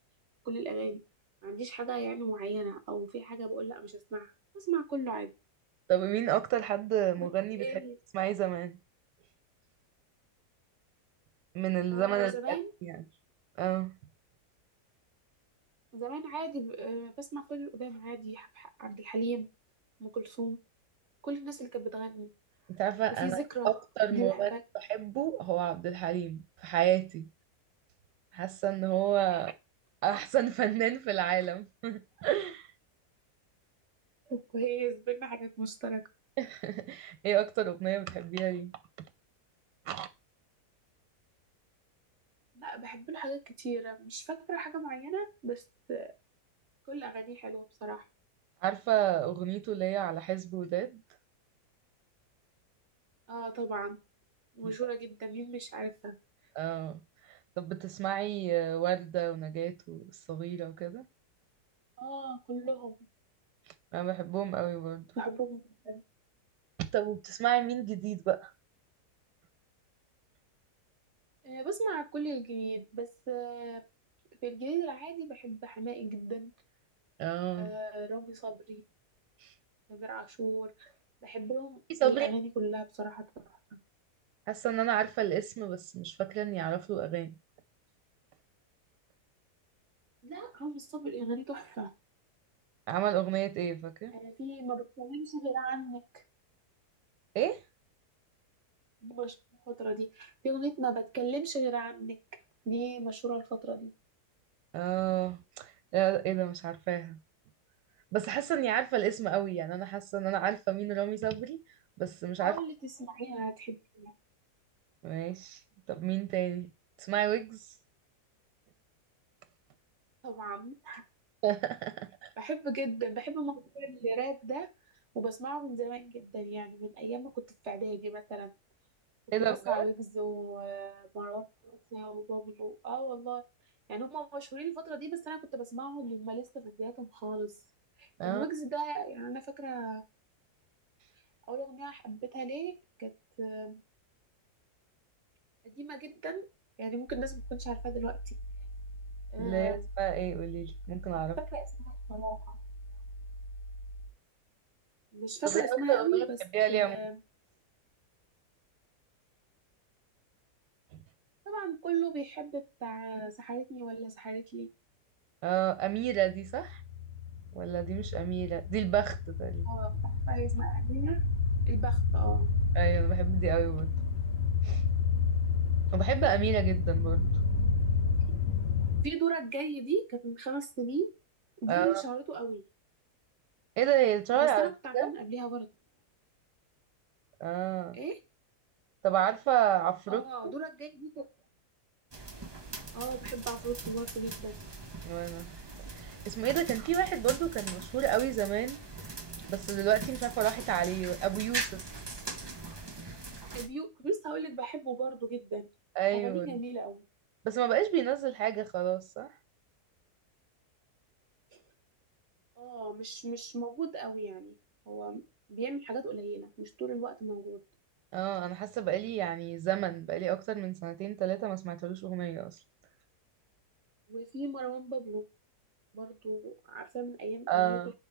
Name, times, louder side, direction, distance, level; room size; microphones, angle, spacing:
voice 1, 0.5-1.0 1.4-5.3 7.5-8.0 11.9-12.7 15.9-19.5 20.0-20.6 21.2-22.3 23.1-23.7 24.1-24.6 29.3-29.4 34.3-36.0 42.6-45.6 45.9-46.1 46.9-48.0 53.3-54.0 54.6-56.1 62.0-62.9 65.2-66.0 71.4-73.8 74.4-76.5 77.6-78.8 79.9-80.9 81.2-83.2 90.2-91.9 94.1-96.2 99.0-99.3 99.7-102.2 102.7-103.9 112.4-114.1 120.2-121.0 122.4-124.7 125.1-128.5 129.4-131.4 131.9-133.4 133.9-137.5 138.0-140.0 141.5-143.1 143.4-143.8 145.6-146.4 146.8-148.3 149.3-149.9 151.4-151.7 152.1-152.6 155.1-156.4 156.7-157.2 161.5-164.7 169.7-171.2 171.7-172.5 179.0-181.1 181.6-182.6 184.3-185.7 188.0-188.2 190.1-191.3 192.9-194.6 203.5-205.7 206.1-207.0 212.6-214.6 214.9-215.2 215.5-217.6 224.1-225.2 225.9-227.8, right 4 dB, 55° right, 0.9 m, -36 dB
voice 2, 5.9-7.8 8.1-8.7 11.5-13.0 13.6-13.9 22.7-23.4 23.6-24.5 24.7-27.3 28.3-29.5 30.0-32.7 36.4-38.7 39.9-40.1 48.6-51.0 54.6-54.7 56.6-57.0 57.6-61.1 63.9-65.0 66.9-68.5 77.2-77.8 79.4-79.5 82.0-82.3 84.5-87.3 92.9-94.1 97.3-97.6 104.7-107.2 108.1-111.6 112.0-112.6 115.0-115.6 115.9-116.7 117.0-117.7 121.4-122.3 129.3-129.9 138.2-138.4 149.4-151.4 155.4-156.3 156.5-157.0 165.4-166.8 167.5-169.6 172.8-173.9 174.6-174.8 175.9-177.3 181.7-182.0 183.8-185.1 187.4-188.0 189.0-190.5 195.0-195.5 195.9-198.8 199.5-201.8 206.0-206.6 207.4-209.3 218.1-222.6 227.5-227.9, right 13 dB, 85° right, 1.2 m, -31 dB
sound 1, 147.1-154.1, equal, 90° left, 1.3 m, -41 dB
sound 2, 166.3-179.1, left 4 dB, 60° left, 0.7 m, -29 dB
sound 3, 192.1-203.7, right 3 dB, 30° right, 0.5 m, -41 dB
8.9 x 3.5 x 4.3 m
omnidirectional pair, 1.8 m